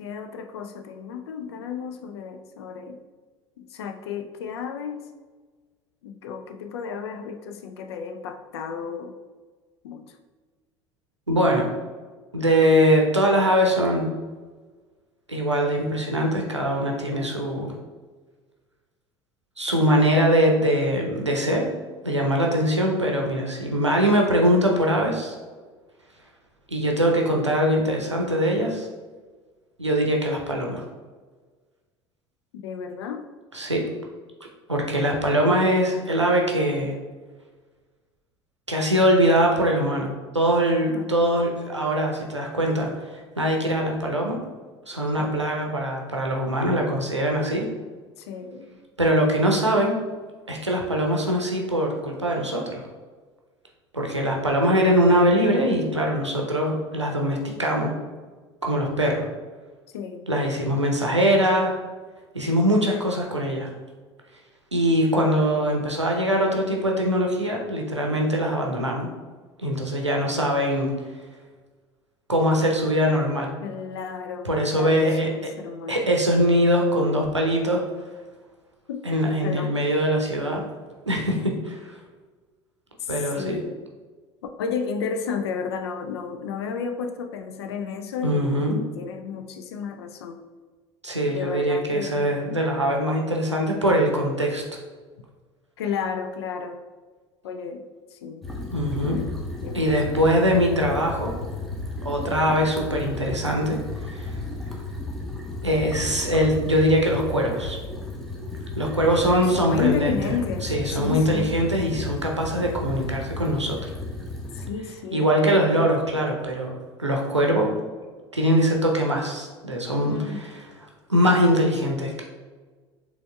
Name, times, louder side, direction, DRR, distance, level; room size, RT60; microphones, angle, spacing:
voice 1, 0.0-3.0 3.6-5.1 6.0-9.1 9.8-10.2 32.5-33.3 40.9-41.1 45.2-45.5 48.2-48.8 59.9-60.3 73.6-76.0 78.9-79.0 79.4-79.7 83.0-83.8 84.4-90.4 91.3-92.3 95.8-96.8 97.4-98.5 99.1-99.4 99.6-100.2 109.2-111.6 114.5-115.9 120.0-120.4, left 6 dB, 65° left, 6 dB, 0.4 m, -32 dB
voice 2, 11.3-11.7 12.3-14.1 15.3-17.7 19.6-21.7 22.0-25.4 26.7-28.9 29.8-30.8 33.5-33.8 34.7-36.9 38.7-44.4 44.9-47.7 49.0-50.0 50.5-52.8 53.9-57.9 58.6-59.3 60.3-61.8 62.3-63.7 64.7-69.1 69.6-70.9 72.3-73.5 74.4-75.3 75.9-77.8 79.0-80.6 81.1-81.9 83.1-83.6 88.2-88.8 91.0-94.6 98.7-99.2 99.7-101.4 102.0-103.8 104.1-104.4 105.6-107.8 108.8-110.2 110.7-113.9 115.1-116.7 117.0-117.7 118.3-120.2 121.1-122.2, equal, 90° right, 0 dB, 0.6 m, -22 dB
sound 1, 98.4-114.7, left 2 dB, ahead, 0.9 m, -34 dB
5.0 x 3.3 x 2.3 m, 1.4 s
figure-of-eight pair, 70°, 14 cm